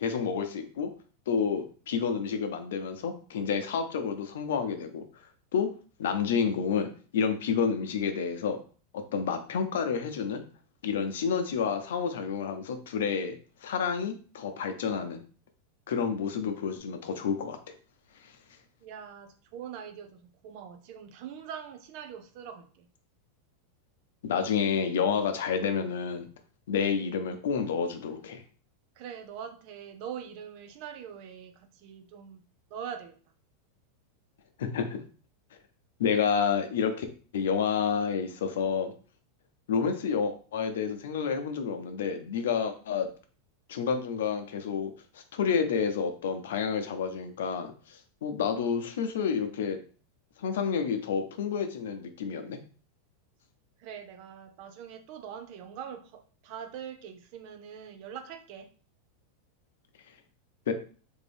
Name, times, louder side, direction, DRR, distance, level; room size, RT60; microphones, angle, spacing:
voice 1, 0.0-0.9 1.3-5.0 5.5-5.7 6.0-8.6 8.9-10.4 10.8-13.4 13.6-15.2 15.9-17.6 24.2-26.3 26.7-28.4 34.6-35.0 36.0-37.1 37.3-38.9 39.7-43.1 43.7-49.8 50.4-52.6 60.7-60.8, left 6 dB, 85° left, 7 dB, 0.6 m, -29 dB
voice 2, 18.8-22.9 29.0-32.4 32.7-33.2 53.8-58.7, right 8 dB, 45° right, 8 dB, 0.5 m, -43 dB
3.6 x 2.6 x 3.4 m, 0.40 s
supercardioid pair, 155°, 0 cm